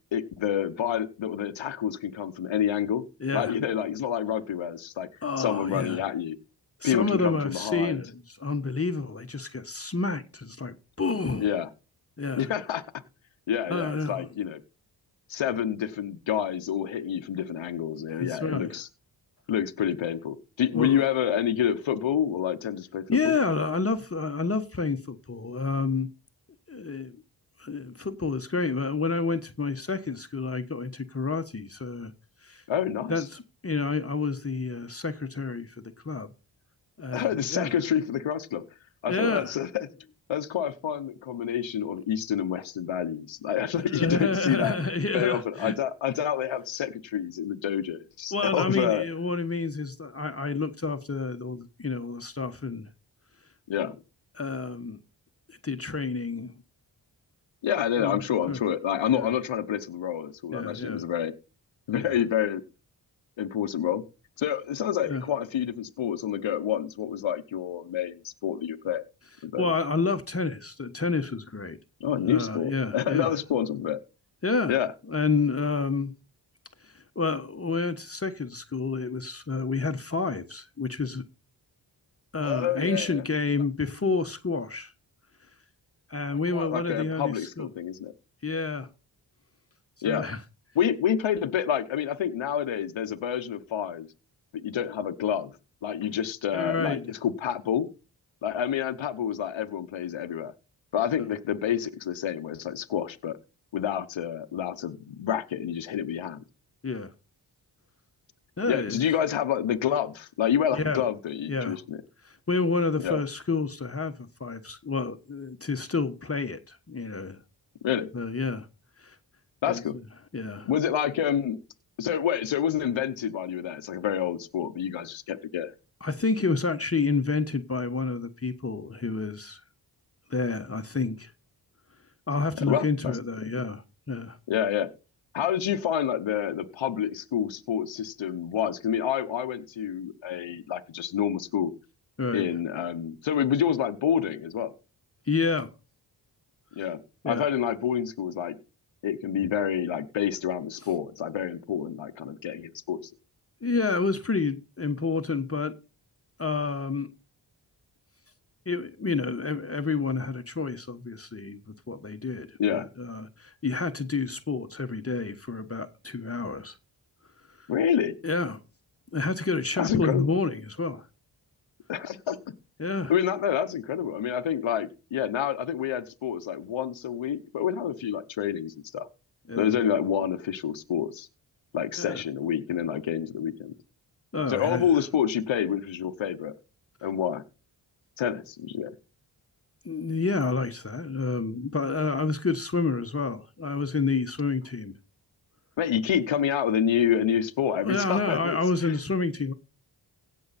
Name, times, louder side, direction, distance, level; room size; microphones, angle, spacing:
voice 1, 0.1-3.1 3.3-5.1 5.4-6.4 6.8-8.0 11.4-11.7 12.4-12.8 13.5-14.6 15.3-18.9 19.5-23.3 32.7-33.2 37.1-38.6 39.0-39.9 40.3-44.8 45.1-49.1 53.7-54.0 57.6-61.3 61.9-62.6 63.4-64.0 64.4-69.0 69.4-69.7 72.0-74.0 74.7-74.9 82.4-83.2 86.5-88.1 90.0-90.3 90.8-94.1 94.6-95.5 95.8-97.9 98.4-100.5 100.9-103.4 103.7-106.4 108.7-112.0 113.0-113.2 117.8-118.1 119.6-120.0 120.7-121.6 122.0-125.7 132.6-133.2 134.5-134.9 135.3-141.7 142.3-144.7 146.8-148.6 149.0-153.0 162.6-162.9 167.7-168.1 169.8-170.3 171.9-172.5 173.1-179.1 179.6-181.3 181.7-183.7 184.5-186.5 187.0-187.4 188.2-188.9 195.8-198.6 198.8-198.9, left 9 dB, 75° left, 1.0 m, -28 dB
voice 2, 3.2-3.5 5.2-6.0 6.8-11.5 12.2-12.5 13.7-14.3 18.2-18.8 20.7-21.0 23.1-26.1 26.7-27.2 27.6-32.1 32.4-32.6 33.1-35.7 36.0-36.3 37.0-37.7 39.1-39.5 43.8-45.7 48.3-52.9 54.3-55.0 55.5-56.5 58.0-58.6 59.1-59.3 60.5-61.0 62.0-62.2 65.1-65.2 69.6-71.8 72.2-73.3 74.4-74.8 75.1-76.1 76.8-81.2 82.3-84.9 86.1-87.7 88.4-88.9 90.0-90.4 96.5-97.1 101.2-101.3 106.8-107.1 108.6-109.0 110.7-111.0 111.5-111.8 112.2-117.4 118.1-118.7 119.0-119.2 119.6-119.8 120.3-120.7 126.0-129.6 130.3-131.3 132.3-134.4 142.2-142.5 145.3-145.7 147.2-147.4 153.6-155.7 156.4-157.1 158.7-166.8 167.6-167.7 168.2-168.6 169.1-171.1 172.8-173.1 179.5-179.7 182.0-182.2 184.3-184.9 189.8-194.9 197.8-199.5, left 4 dB, 30° left, 1.2 m, -29 dB
16.5 x 6.5 x 4.1 m
cardioid pair, 45°, 46 cm